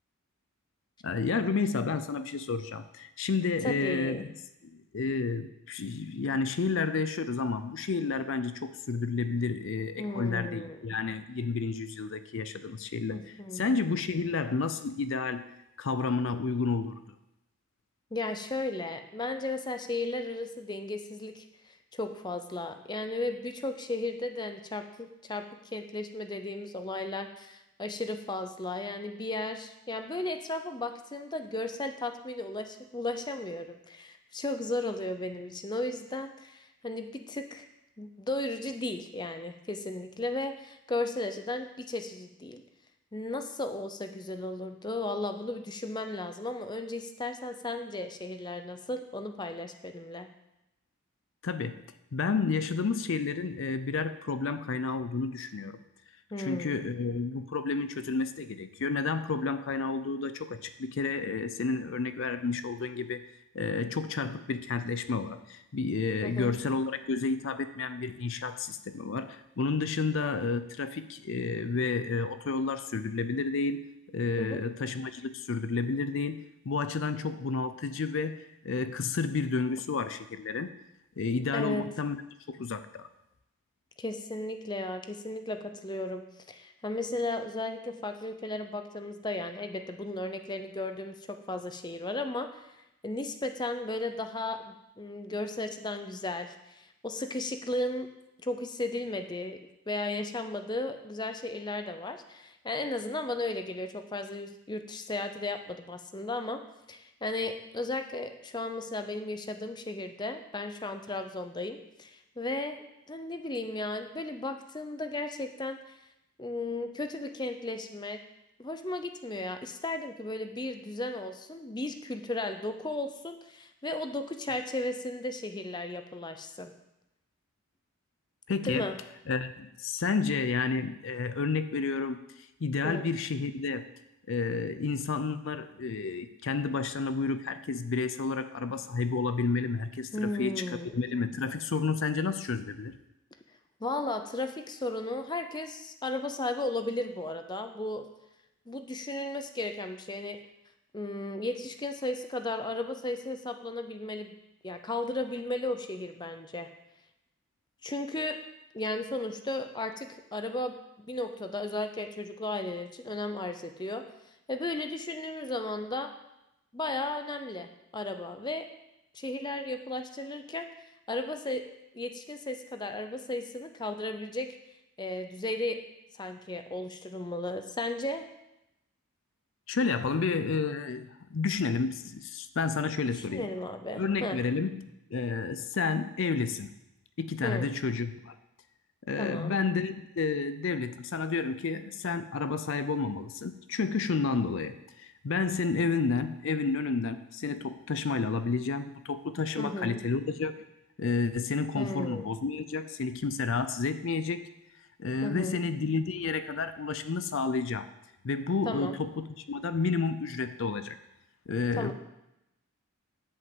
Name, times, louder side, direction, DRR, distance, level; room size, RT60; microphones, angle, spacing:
voice 1, 1.0-4.3 4.6-15.5 15.8-17.0 51.4-51.8 52.1-55.8 56.4-63.2 63.5-76.4 76.7-80.7 81.2-82.2 82.5-83.1 128.5-128.9 129.3-133.9 134.3-143.0 179.7-183.5 184.0-186.7 187.2-188.3 189.1-200.6 201.0-204.5 205.0-207.9 208.2-211.0 211.5-211.9, left 4 dB, 60° left, 12 dB, 0.5 m, -31 dB
voice 2, 3.6-4.2 10.0-10.8 13.1-13.6 18.1-25.4 25.7-37.7 38.0-42.6 43.1-50.3 56.3-56.8 66.2-66.5 74.4-74.6 81.5-81.9 84.0-92.8 93.0-98.1 98.4-99.6 99.9-106.6 106.9-115.9 116.4-118.2 118.6-126.7 128.6-129.0 132.8-133.1 140.1-140.9 143.8-148.1 148.7-150.4 150.9-154.3 154.6-156.7 157.8-158.4 158.7-164.0 164.5-166.1 166.7-168.7 169.1-170.7 171.1-171.6 171.9-174.5 175.0-175.8 176.2-178.3 183.1-184.4 187.4-187.6 189.2-189.6 199.6-200.0 201.7-202.2 205.2-205.6 208.7-208.9 211.8-211.9, left 2 dB, 20° left, 8 dB, 0.6 m, -35 dB
11.0 x 5.4 x 7.8 m, 0.89 s
head